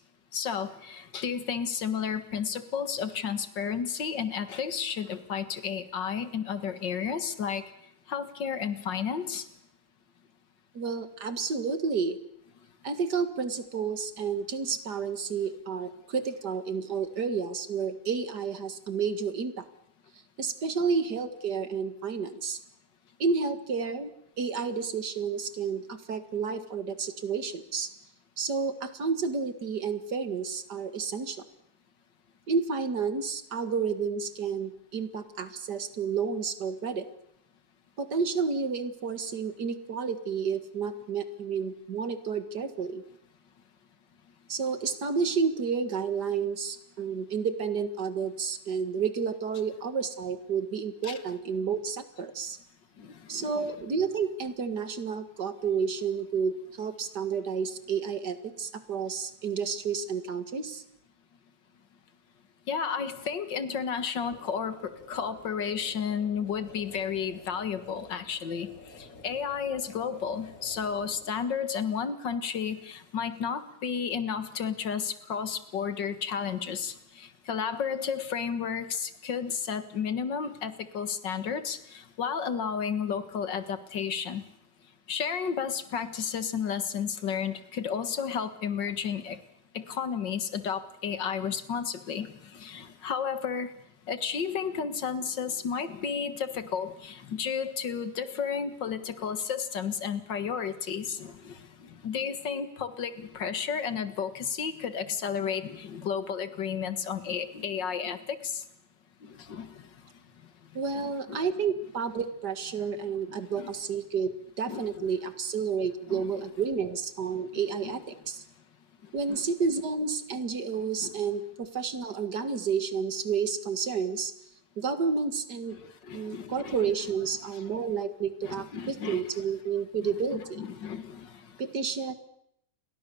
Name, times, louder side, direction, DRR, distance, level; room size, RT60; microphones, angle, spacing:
voice 1, 0.3-7.7 8.1-9.5 51.0-51.2 53.0-53.7 62.7-84.4 85.1-89.4 89.7-93.7 94.1-108.6 109.2-109.9 110.9-111.4 113.0-113.7 114.7-115.1 116.1-116.3 117.8-118.0 119.0-119.4 121.0-121.1 125.8-126.8 128.4-129.3 130.0-131.6, left 7 dB, 80° left, 11 dB, 2.3 m, -32 dB
voice 2, 10.7-12.2 12.8-19.7 20.4-22.6 23.2-24.1 24.4-27.9 28.4-31.4 32.5-37.1 38.0-43.0 44.5-52.6 53.3-60.8 110.7-118.4 119.1-124.3 124.8-125.8 126.1-130.6 131.6-132.1, right 5 dB, 65° right, 10 dB, 2.4 m, -31 dB
sound 1, 64.1-71.5, left 3 dB, 50° left, 3.9 m, -51 dB
29.5 x 23.0 x 7.0 m, 0.77 s
omnidirectional pair, 1.9 m